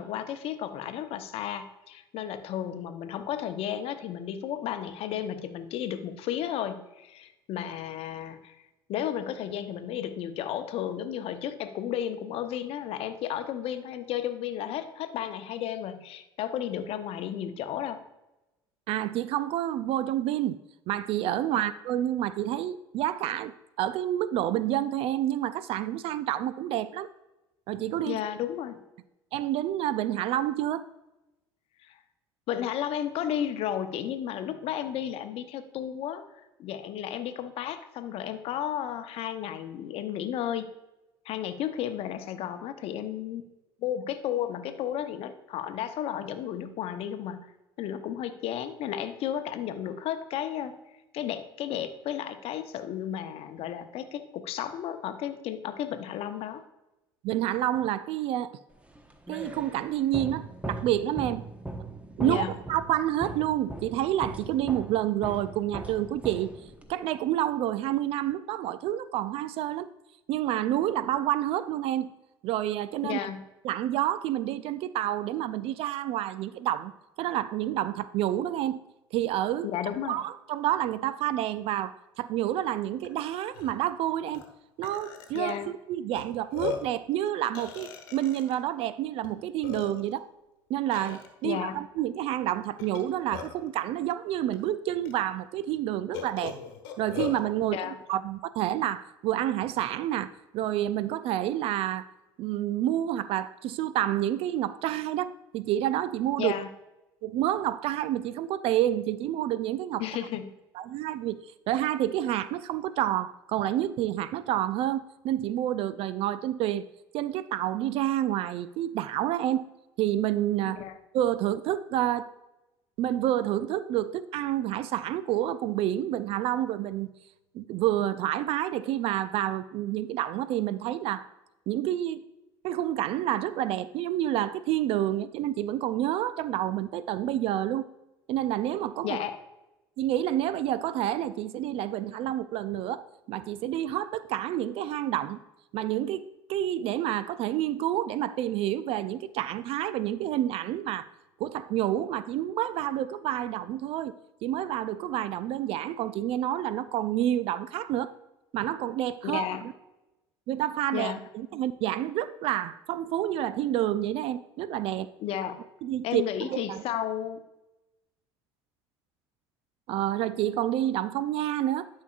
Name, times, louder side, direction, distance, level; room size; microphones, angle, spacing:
voice 1, 0.0-8.6 8.9-18.0 21.5-21.7 28.1-28.8 31.8-32.0 32.5-36.2 36.6-40.7 41.2-43.4 43.8-47.5 47.8-50.7 51.1-56.6 62.2-62.5 73.0-73.4 79.6-80.2 85.3-85.7 91.4-91.8 97.7-98.0 106.4-106.7 110.0-110.5 120.8-120.9 139.0-139.4 159.3-159.6 160.9-161.2 165.2-165.6 166.0-167.4, left 10 dB, 55° left, 0.7 m, -33 dB
voice 2, 18.9-20.6 20.9-23.5 23.8-27.1 27.7-28.2 29.3-30.9 57.2-58.6 59.3-61.4 62.2-66.5 66.9-69.9 70.3-72.1 72.4-73.2 73.6-78.8 79.1-79.7 80.1-84.4 84.8-90.3 90.7-96.6 97.0-102.1 102.4-106.5 107.2-110.0 110.8-111.4 111.7-116.8 117.1-119.7 120.0-120.8 121.1-122.3 123.0-127.1 127.5-131.3 131.7-132.2 132.6-137.8 138.3-139.2 140.0-145.4 145.7-151.1 151.4-154.1 154.4-158.1 158.5-159.7 160.5-165.1 165.8-166.8 169.9-171.9, right 12 dB, 50° right, 0.4 m, -29 dB
sound 1, 58.9-67.0, right 2 dB, 10° right, 1.0 m, -39 dB
Burping eructation, 83.0-83.1 83.5-83.7 84.3-84.5 84.8-85.5 86.1-86.2 86.5-87.0 87.5-88.5 89.2-89.3 89.6-90.2 90.9-91.3 92.8-93.7 94.5-94.6 95.0-95.1 96.1-97.4, left 8 dB, 70° left, 1.1 m, -37 dB
11.5 x 5.5 x 2.4 m
figure-of-eight pair, 60°, 12 cm